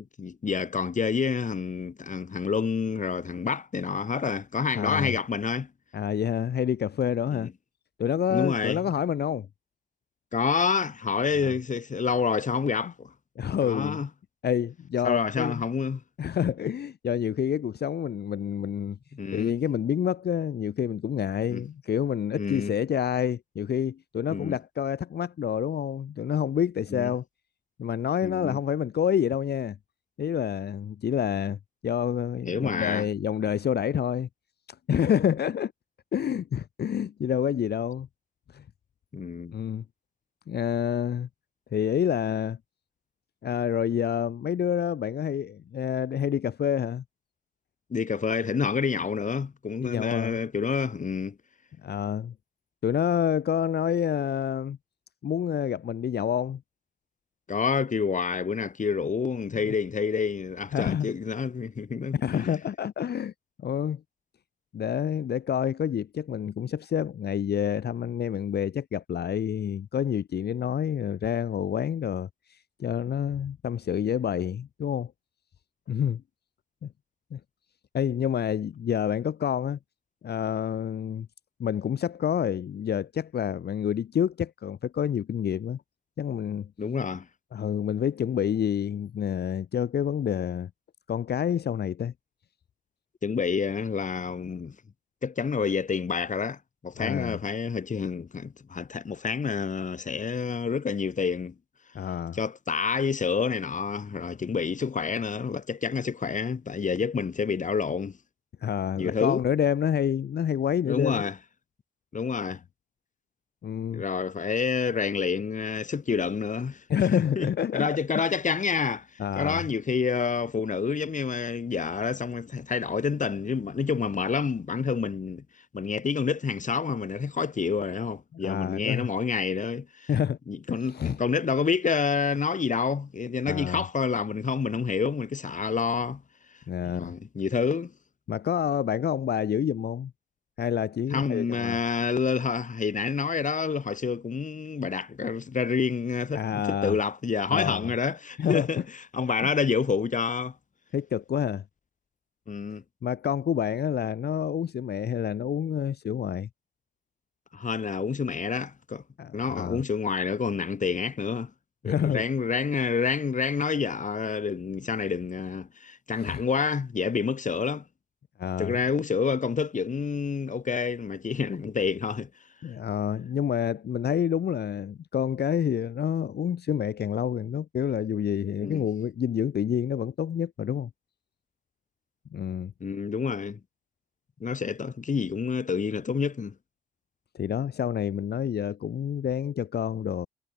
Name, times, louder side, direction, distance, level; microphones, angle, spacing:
voice 1, 0.0-5.7 7.3-7.5 8.3-8.8 10.3-13.1 13.6-14.1 15.0-16.0 19.1-19.6 21.5-21.7 22.4-22.7 24.3-24.6 26.9-27.1 28.2-28.6 32.5-33.1 39.1-39.6 47.9-51.4 57.5-62.6 86.8-87.3 93.2-94.8 95.2-101.5 102.3-108.2 109.0-109.4 110.9-111.4 112.1-112.6 113.9-116.8 117.1-119.1 119.4-125.4 125.7-130.1 130.5-136.2 136.8-137.9 141.1-148.8 149.1-150.6 152.5-152.8 157.5-159.0 159.3-161.5 161.8-167.8 168.6-172.3 178.6-178.9 182.8-183.6 184.4-186.5, left 5 dB, 40° left, 2.0 m, -28 dB
voice 2, 4.7-5.1 5.9-7.5 8.0-9.5 11.4-11.5 12.8-12.9 13.4-14.0 14.4-15.6 16.2-19.0 19.3-27.2 27.8-29.8 30.2-31.6 31.8-34.3 34.9-35.7 36.1-38.1 38.5-38.6 39.5-39.8 40.5-41.3 41.7-42.6 43.4-47.0 49.8-50.4 51.8-52.3 52.8-54.8 55.2-56.6 59.5-59.7 60.7-61.1 62.1-63.3 63.6-64.0 64.7-75.1 75.9-76.2 76.8-76.9 77.3-77.4 77.9-79.8 80.2-81.3 81.6-85.8 86.2-86.7 87.5-90.7 91.1-92.1 97.0-97.4 101.9-102.4 108.6-111.3 113.6-114.0 116.9-117.9 118.1-118.2 119.2-119.6 128.4-129.1 130.1-130.4 130.7-131.2 133.5-133.8 136.7-137.1 138.3-140.1 140.6-141.8 146.3-147.0 147.5-147.9 148.4-148.7 149.4-149.5 150.9-151.6 153.0-156.5 159.2-159.8 161.8-162.2 166.2-166.4 168.4-168.8 172.6-180.9 182.3-182.7 187.3-190.3, left 9 dB, 55° left, 1.3 m, -28 dB
supercardioid pair, 60°, 20 cm